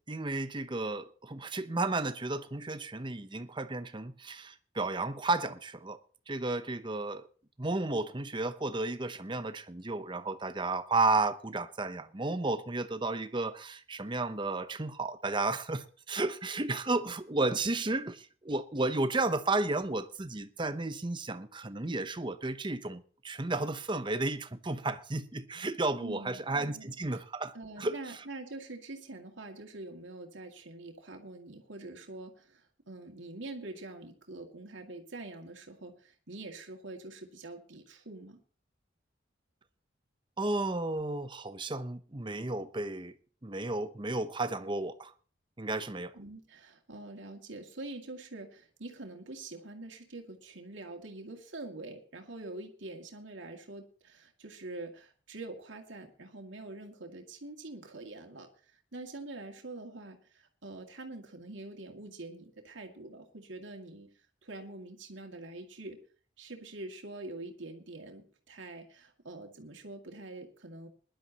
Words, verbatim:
因为这个我就慢慢地觉得同学群里已经快变成表扬夸奖群了。这个这个某某某同学获得一个什么样的成就，然后大家哗鼓掌赞扬。某某某同学得到一个什么样的称号，大家然后我其实我我有这样的发言，我自己在内心想，可能也是我对这种群聊的氛围的一种不满意，要不我还是安安静静的吧。呃，那那就是之前的话，就是有没有在群里夸过你，或者说，嗯，你面对这样一个公开被赞扬的时候，你也是会就是比较抵触吗？哦，好像没有被没有没有夸奖过我，应该是没有。嗯，哦，了解。所以就是你可能不喜欢的是这个群聊的一个氛围，然后有一点相对来说就是只有夸赞，然后没有任何的亲近可言了。那相对来说的话，呃，他们可能也有点误解你的态度了，会觉得你突然莫名其妙地来一句，是不是说有一点点不太呃，怎么说，不太可能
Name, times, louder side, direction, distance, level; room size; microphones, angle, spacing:
voice 1, 0.1-6.0 6.3-7.2 7.6-27.9 40.4-43.1 43.4-45.1 45.6-46.1, right 2 dB, 25° right, 0.8 m, -33 dB
voice 2, 26.0-27.2 27.5-38.4 46.1-64.1 64.4-66.0 66.4-70.9, right 2 dB, 75° right, 2.3 m, -45 dB
21.0 x 11.5 x 3.0 m
head